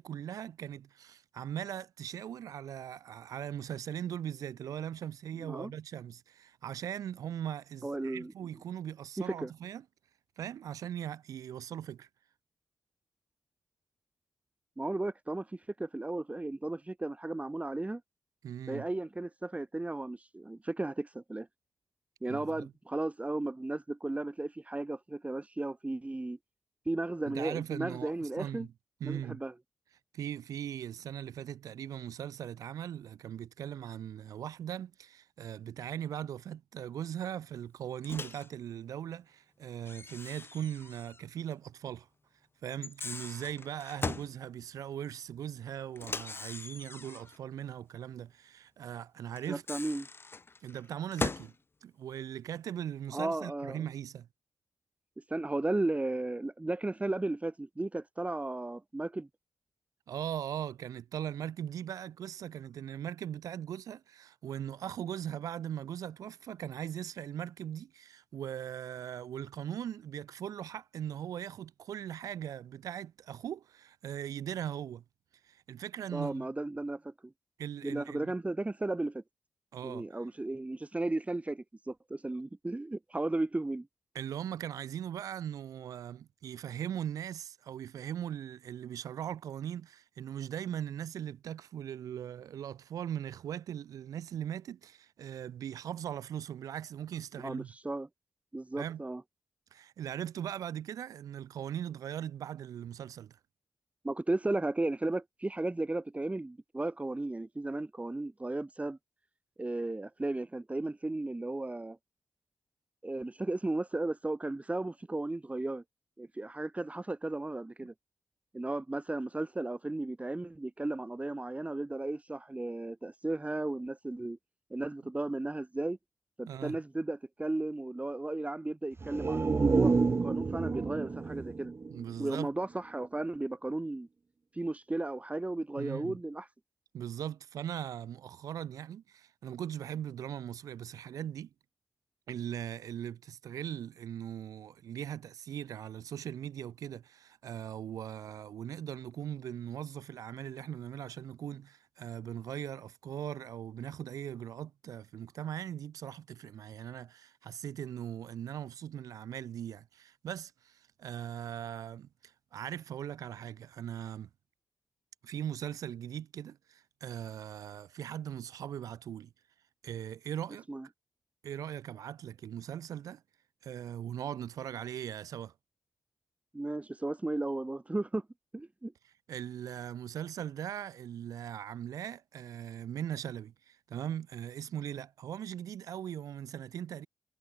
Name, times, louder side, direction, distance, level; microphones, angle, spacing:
voice 1, 0.0-9.8 10.4-12.1 18.4-18.9 22.2-22.7 27.3-28.7 29.0-29.4 30.1-42.1 42.6-49.6 50.6-51.5 51.8-54.3 60.1-75.0 75.4-76.5 77.6-78.3 79.7-80.1 84.1-97.7 98.8-99.0 99.7-103.4 126.5-126.8 131.9-132.5 135.8-136.2 136.9-141.5 142.3-164.3 165.2-169.3 169.8-170.7 171.4-173.2 173.6-175.5 179.3-187.1, right 10 dB, 85° right, 2.4 m, -40 dB
voice 2, 5.4-5.7 7.8-8.3 9.3-9.5 14.8-18.0 18.7-21.5 22.2-26.4 26.8-28.7 29.0-29.5 49.5-50.1 53.1-53.8 55.3-59.3 76.1-77.3 77.8-79.2 79.8-83.9 97.4-98.1 98.5-99.2 104.0-109.0 109.6-112.0 113.0-115.8 116.2-117.9 118.5-124.4 124.7-126.0 126.4-131.7 132.2-134.1 134.5-136.4 170.7-170.9 176.5-178.2 178.5-178.9, right 2 dB, 25° right, 1.6 m, -35 dB
Microwave oven, 38.0-38.5 39.9-41.2 41.5-41.6 42.7-44.3 46.0-47.4 49.4-51.6, left 4 dB, 40° left, 1.4 m, -40 dB
sound 1, 129.0-132.7 133.1-133.2, right 4 dB, 45° right, 1.0 m, -29 dB
supercardioid pair, 40°, 6 cm